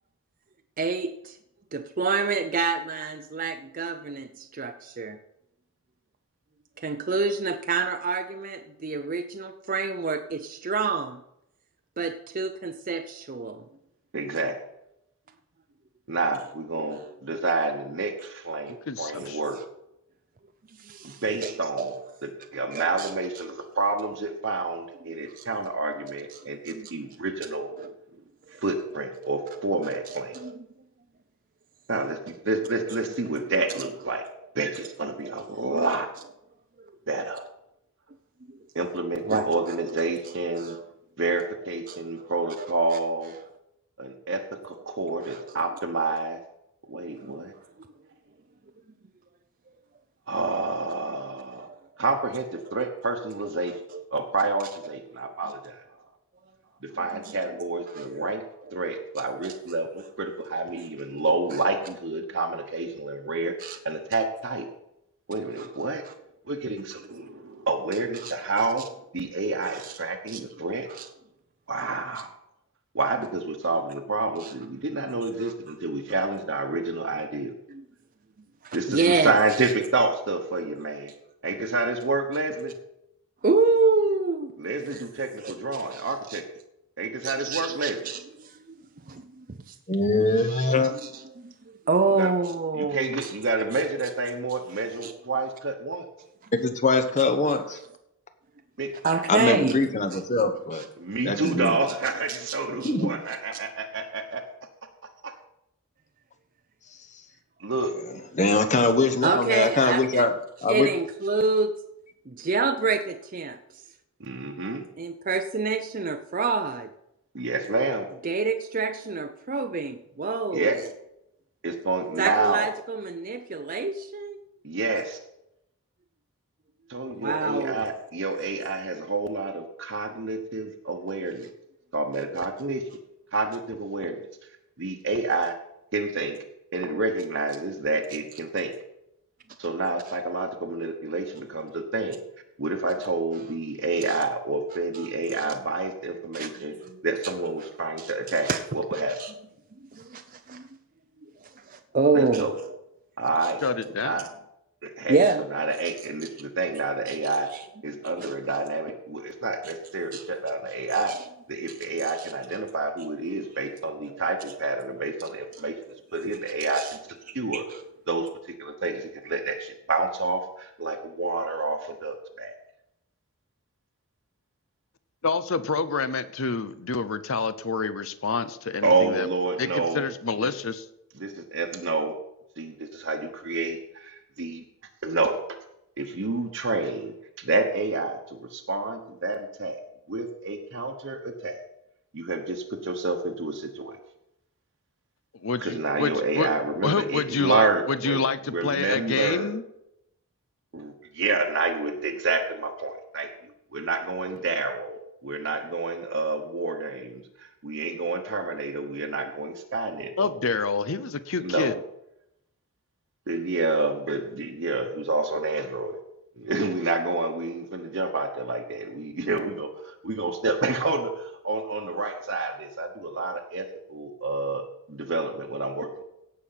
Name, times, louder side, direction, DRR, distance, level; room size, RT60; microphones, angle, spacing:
voice 1, 0.8-1.4 1.7-5.2 6.8-11.2 12.0-13.6 20.8-22.1 22.7-23.1 25.4-25.5 26.7-27.0 27.8-27.9 30.1-30.6 35.2-35.3 38.5-38.6 39.2-39.5 40.6-40.8 41.9-42.3 42.6-42.7 45.2-45.5 47.2-47.4 51.5-51.7 53.9-54.0 57.1-57.3 57.9-58.1 63.6-63.8 65.6-65.7 66.0-66.1 68.2-68.3 69.6-69.9 70.3-70.4 71.0-71.1 74.4-74.5 75.4-75.5 77.7-77.8 78.6-79.3 83.4-84.5 84.9-85.1 85.4-86.4 87.2-88.2 89.1-89.7 90.1-91.5 91.9-93.3 95.0-95.1 97.5-97.6 99.0-99.8 100.1-100.2 100.7-100.8 102.3-102.4 102.8-102.9 109.2-110.3 110.7-111.7 112.3-113.6 115.0-116.9 118.2-120.7 122.2-124.4 127.2-127.8 144.1-144.2 144.9-145.1 145.4-145.5 146.3-146.5 146.9-147.0 148.0-148.1 148.4-148.6 148.9-149.3 149.9-150.6 151.7-152.5 155.1-155.4 157.1-157.2 157.5-157.6 158.2-158.3 160.1-160.3 161.1-161.2 161.7-161.9 162.2-162.3 164.1-164.2 166.7-166.9 167.5-167.8, right 4 dB, 40° right, 7 dB, 0.6 m, -27 dB
voice 2, 14.1-14.5 16.1-19.6 21.0-21.9 22.2-27.7 28.6-30.4 31.9-34.2 34.5-36.1 37.1-37.4 38.7-40.8 41.2-43.3 44.0-46.4 46.9-47.5 50.3-51.7 52.0-53.7 54.1-55.8 56.8-58.4 58.7-64.6 65.3-66.0 66.5-68.8 69.1-70.9 71.7-72.3 72.9-77.5 78.7-81.1 81.4-82.7 84.6-86.4 87.0-88.0 92.2-92.3 92.8-96.1 98.8-99.3 101.0-104.4 105.2-105.3 107.6-107.9 114.2-114.8 117.3-118.1 120.5-120.8 121.6-122.7 124.6-125.2 126.9-131.5 131.9-132.8 133.3-134.3 134.8-135.5 135.9-136.4 136.7-138.7 139.6-142.2 142.6-146.7 147.0-149.2 152.1-152.5 153.2-154.3 154.8-157.5 157.8-161.1 161.5-165.8 166.1-167.6 168.1-172.5 178.8-180.1 180.4-180.5 181.1-182.1 182.6-184.6 185.0-185.4 186.0-188.2 188.5-189.8 190.1-191.6 192.1-194.0 195.6-198.2 198.5-199.5 200.7-203.3 203.7-210.3 211.4-211.8 213.3-216.0 216.4-226.0, right 3 dB, 60° right, 2 dB, 1.1 m, -28 dB
voice 3, 18.9-19.4 153.6-154.2 175.2-179.3 179.6-180.8 195.4-196.5 196.8-199.6 210.2-211.7, left 4 dB, 70° left, 15 dB, 0.8 m, -27 dB
voice 4, 89.9-90.9 96.6-97.8 99.3-100.8 101.2-101.8 102.8-103.1 108.3-110.3 110.6-110.9, left 3 dB, 35° left, 8 dB, 1.1 m, -23 dB
17.0 x 6.7 x 5.8 m, 0.80 s
head